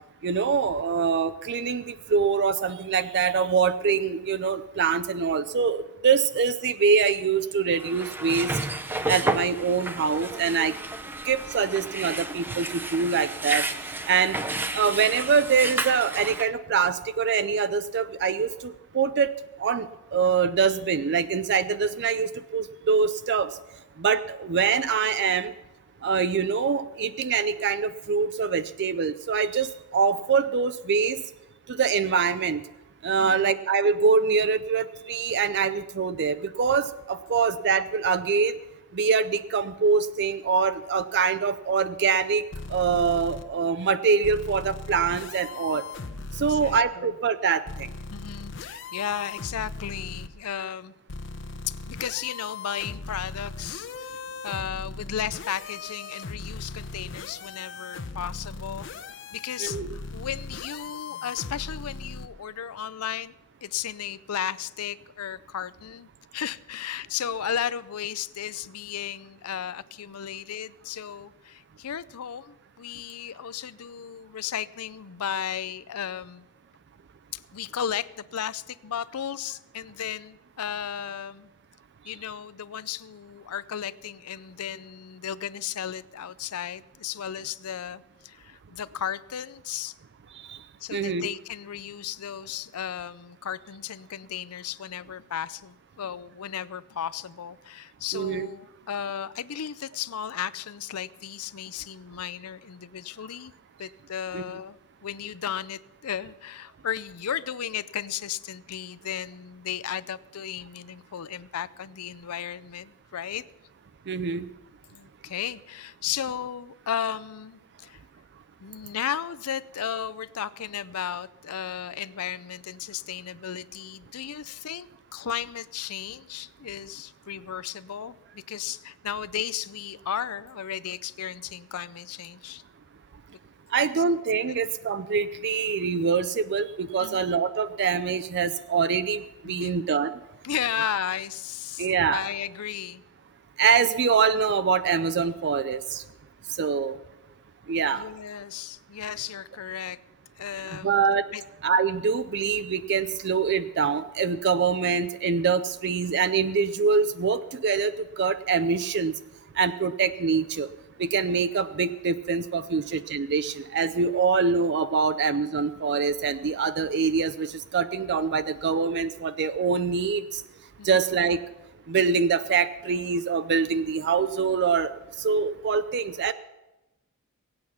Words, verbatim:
you know uh, cleaning the floor or something like that, or watering, you know plants and all. So this is the way I used to reduce waste at my own house, and I keep suggesting other people to do like that. And uh, whenever there is a, any kind of plastic or any other stuff, I used to put it on uh, dustbin, like inside the dustbin I used to put those stuffs. But when I am uh, you know, eating any kind of fruits or vegetables. So I just offer those waste to the environment. Uh, like I will go nearer to a tree and I will throw there, because of course that will again be a decomposed thing, or a kind of organic uh, uh, material for the plants and all. So I Exactly. prefer that thing. Hmm. Yeah, exactly. Um, because you know, buying products uh, with less packaging and reuse containers whenever possible. Because when you, especially when you order online, it's in a plastic or carton. So a lot of waste is being uh, accumulated. So here at home, we also do recycling by um, we collect the plastic bottles, and then um you know, the ones who are collecting, and then they're gonna sell it outside, as well as the the cartons, so that they Hmm. can reuse those um, cartons and containers whenever possible, well, whenever possible. Hmm. So uh, I believe that small actions like these may seem minor individually, but uh, when you done it uh, or you're doing it consistently, then they add up to a meaningful impact on the environment, right? Hmm. Okay. So um, now that uh, we're talking about uh, environment and sustainability, do you think climate change is reversible? Because nowadays we are already experiencing climate change. Look- I don't think it's completely reversible, because a Mhm. lot of damage has already been done. Yeah, I, s- Yeah, I agree. as we all know about Amazon forest. So, yeah. Yes, yes, you're correct. Um, I, But I do believe we can slow it down if governments, industries, and individuals work together to cut emissions and protect nature. We can make a big difference for future generation. As we all know about Amazon forest and the other areas which is cutting down by the governments for their own needs, just Mhm. like building the factories or building the household or so called things. And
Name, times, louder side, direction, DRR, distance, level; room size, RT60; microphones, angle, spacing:
voice 1, 0.2-8.5 9.1-10.7 11.2-13.6 14.1-14.4 14.7-19.3 19.6-23.5 24.0-25.5 26.0-31.2 31.7-32.6 33.0-38.5 38.9-42.4 42.7-45.8 46.3-47.9 59.6-59.9 90.5-90.6 90.9-91.3 98.1-98.5 104.3-104.4 114.1-114.5 133.7-140.1 141.8-142.2 143.6-146.0 146.6-147.0 147.7-148.0 150.8-151.2 151.6-159.1 159.6-160.7 161.0-170.4 170.8-171.4 171.9-176.3, right 5 dB, 50° right, 14 dB, 0.5 m, -24 dB
sound 1, 7.7-16.4, right 2 dB, 10° right, 0.7 m, -32 dB
voice 2, 33.2-33.6 46.4-47.1 48.1-50.9 51.7-58.9 59.3-59.8 60.1-63.3 63.6-76.5 77.3-81.5 82.0-89.9 90.8-103.5 103.8-113.4 114.9-118.0 118.6-132.6 134.5-134.6 137.0-137.3 139.4-139.8 140.4-143.0 147.9-150.0 150.4-151.0 151.3-151.4 170.8-171.0, left 9 dB, 85° left, 17 dB, 0.5 m, -34 dB
sound 2, 42.5-43.4 44.2-46.8 47.7-50.3 51.1-62.3, left 3 dB, 60° left, 0.8 m, -38 dB
22.5 x 8.8 x 5.8 m, 1.0 s
head